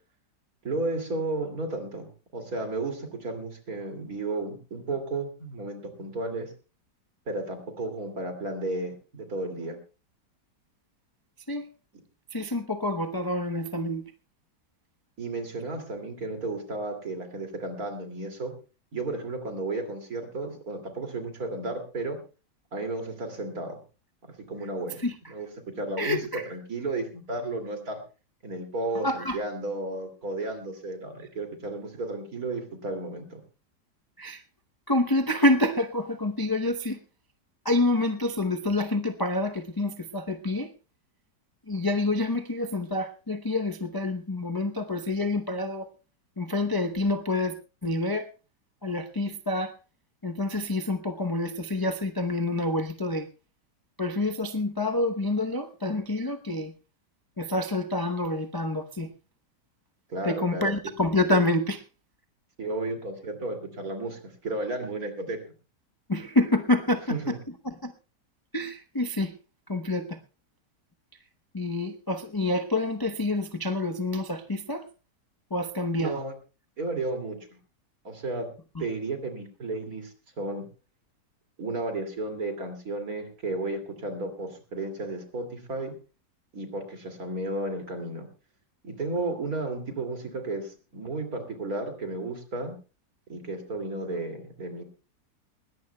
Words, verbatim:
Luego de eso, no tanto. O sea, me gusta escuchar música en vivo un poco, momentos puntuales, pero tampoco como para plan de, de todo el día. Sí, sí es un poco agotador honestamente. Y mencionabas también que no te gustaba que la gente esté cantando ni eso. Yo, por ejemplo, cuando voy a conciertos, bueno, tampoco soy mucho de cantar, pero a mí me gusta estar sentado, así como un abuelo. Sí, Me gusta escuchar la música tranquilo, disfrutarlo, no estar en el post, enviando, codeándose. No, yo quiero escuchar la música tranquilo y disfrutar el momento. completamente de acuerdo contigo, yo sí. Hay momentos donde está la gente parada que tú tienes que estar de pie y ya digo, ya me quiero sentar, ya quiero disfrutar el momento, pero si hay alguien parado enfrente de ti no puedes ni ver al artista, entonces sí es un poco molesto. Sí, ya soy también un abuelito de prefiero estar sentado viéndolo tranquilo que estar saltando, gritando, sí. Te Claro, claro. comprendo completamente. Si yo voy a un concierto, voy a escuchar la música. Si quiero bailar, me voy a una discoteca. Y sí, completa. ¿Y, o- y actualmente sigues escuchando los mismos artistas o has cambiado? No, he variado mucho. O sea, te diría que mis playlists son una variación de canciones que voy escuchando por sugerencias de Spotify y porque yazameo en el camino. Y tengo una, un tipo de música que es muy particular, que me gusta y que esto vino de, de mi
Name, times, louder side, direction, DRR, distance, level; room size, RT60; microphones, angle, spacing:
voice 1, 0.6-6.5 7.3-9.8 15.2-18.5 18.9-22.2 22.7-23.8 24.5-25.0 25.3-25.5 25.8-28.0 28.4-33.4 60.1-60.7 62.6-65.4 67.1-67.4 75.9-76.3 76.8-77.4 78.0-78.5 78.8-80.7 81.6-85.9 86.5-88.3 88.8-92.7 93.3-94.8, right 2 dB, 55° right, 5 dB, 3.0 m, -33 dB
voice 2, 12.3-14.0 25.0-25.1 26.0-26.4 29.0-29.4 34.2-34.4 34.9-37.0 37.6-40.7 41.7-45.9 46.4-47.5 47.8-48.3 48.8-49.7 50.2-53.3 54.0-56.7 57.4-59.1 60.2-61.8 66.1-67.3 67.7-67.9 68.5-69.3 69.7-70.2 71.5-74.8 75.5-76.2, left 2 dB, 30° left, 5 dB, 0.4 m, -27 dB
20.5 x 17.5 x 2.2 m, 0.34 s
omnidirectional pair, 1.9 m